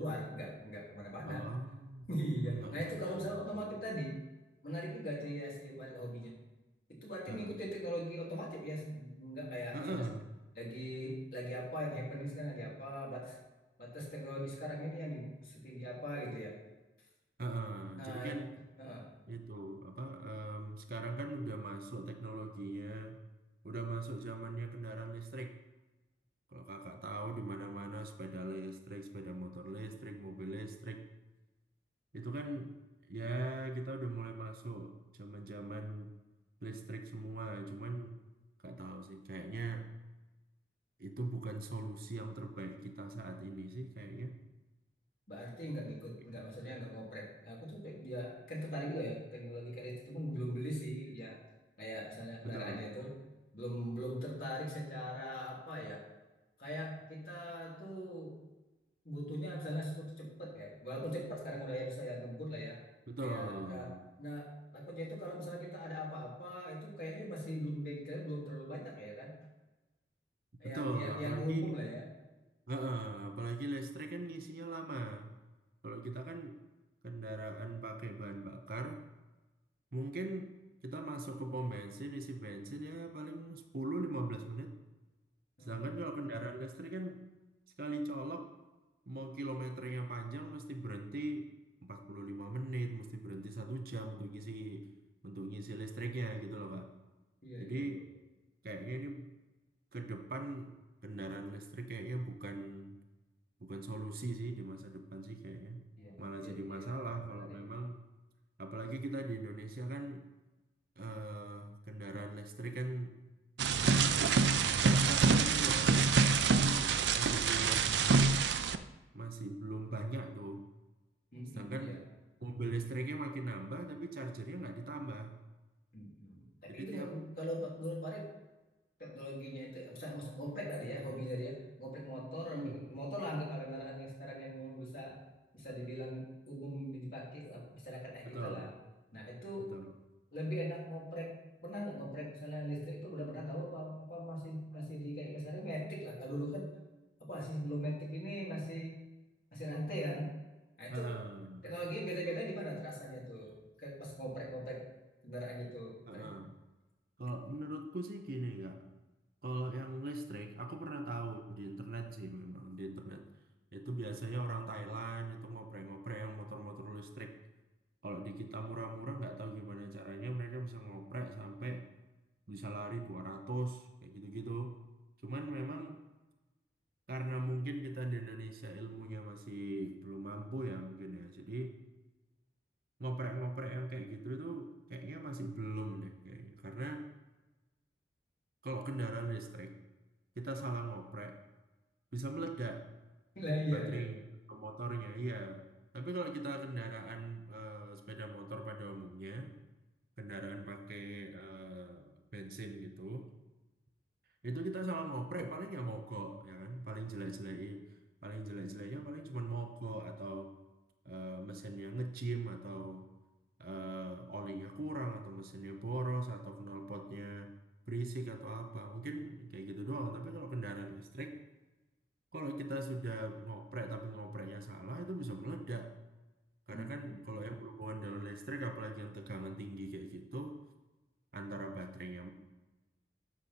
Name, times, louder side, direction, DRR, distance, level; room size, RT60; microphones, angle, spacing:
voice 1, 0.0-1.5 2.1-4.2 4.6-6.3 6.9-10.0 10.5-13.4 13.8-16.5 17.9-18.4 18.8-19.1 45.3-51.4 51.8-53.2 53.5-56.0 56.6-58.4 59.0-62.8 63.2-63.9 64.2-69.3 70.6-72.0 85.6-85.8 97.4-97.9 106.0-107.6 121.3-122.0 125.9-128.3 129.0-135.2 135.5-138.7 139.1-139.7 140.3-141.3 141.6-146.7 147.2-149.0 149.5-150.3 150.8-151.1 151.6-154.8 155.2-156.3 193.3-194.1 226.7-227.2, equal, 50° left, -4 dB, 2.9 m, -41 dB
voice 2, 1.3-2.1 2.4-3.7 7.3-7.6 9.7-10.3 17.4-18.5 19.3-23.2 23.6-25.5 26.5-31.1 32.1-32.7 33.1-36.1 36.6-38.2 38.6-40.0 41.0-44.4 46.4-46.7 52.4-52.9 63.1-64.0 70.6-71.7 72.7-75.4 75.8-76.5 77.0-79.0 79.9-80.5 80.8-84.8 85.6-87.2 87.8-88.5 89.1-91.5 91.8-94.9 95.2-96.9 97.6-98.0 98.6-99.3 99.9-100.7 101.0-103.0 103.6-105.8 106.2-108.0 108.6-110.3 111.0-113.2 113.7-114.2 114.8-115.9 116.4-118.4 119.1-120.6 121.5-122.0 122.4-125.4 126.8-127.1 132.5-132.8 138.3-138.7 139.7-139.9 150.9-151.7 156.0-156.5 157.2-158.9 159.4-163.2 163.7-167.3 168.0-171.9 172.5-174.8 175.2-176.0 177.1-181.8 183.0-187.0 188.6-189.7 190.4-191.4 192.1-192.9 193.7-194.2 194.5-195.7 195.9-199.6 200.2-203.3 204.4-207.8 208.2-210.5 211.0-213.1 213.6-217.5 217.9-221.4 222.3-226.0 226.7-230.6 231.3-232.3, right 2 dB, 50° right, 6 dB, 0.8 m, -41 dB
sound 1, 113.6-118.8, right 5 dB, 75° right, 0.5 m, -27 dB
12.0 x 5.3 x 4.4 m, 1.1 s
head